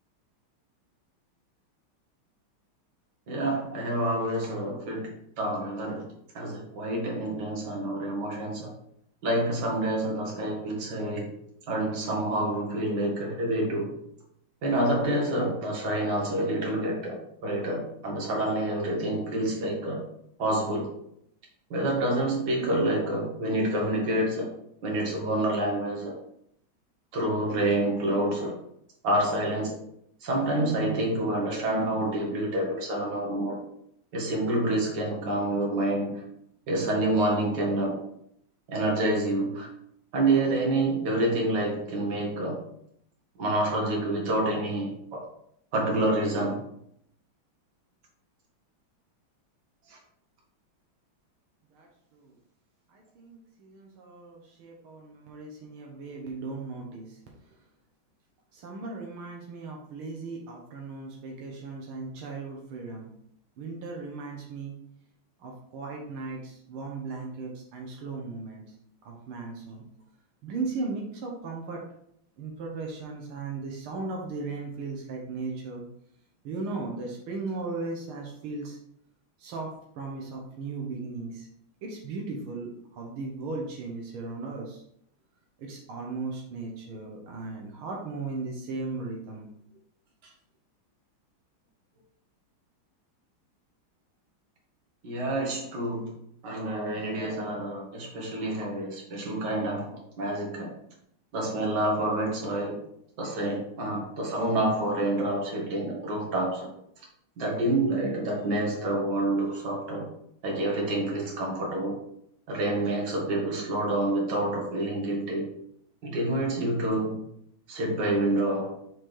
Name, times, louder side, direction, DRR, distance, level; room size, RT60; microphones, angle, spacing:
voice 1, 3.3-5.1 5.4-6.1 6.3-8.7 9.2-11.3 11.7-13.9 14.6-17.2 17.4-20.0 20.4-20.9 21.7-24.5 24.8-26.1 27.1-28.5 29.0-29.7 30.2-33.6 34.1-36.2 36.7-38.0 38.7-39.7 40.1-42.6 43.4-45.2 45.7-46.6 95.0-96.1 96.4-99.9 100.2-100.7 101.3-102.8 103.2-106.7 107.4-110.1 110.4-112.0 112.5-115.5 116.0-117.2 117.7-118.7, right 1 dB, 55° right, -1 dB, 2.0 m, -28 dB
voice 2, 52.9-57.2 58.5-63.1 63.6-64.8 65.4-68.7 69.0-69.8 70.4-71.8 72.4-75.9 76.4-78.8 79.4-79.7 80.0-81.5 81.8-84.8 85.6-89.5 90.2-90.3, right 3 dB, 80° right, -1 dB, 1.8 m, -37 dB
6.4 x 4.5 x 3.2 m, 0.72 s
omnidirectional pair, 2.3 m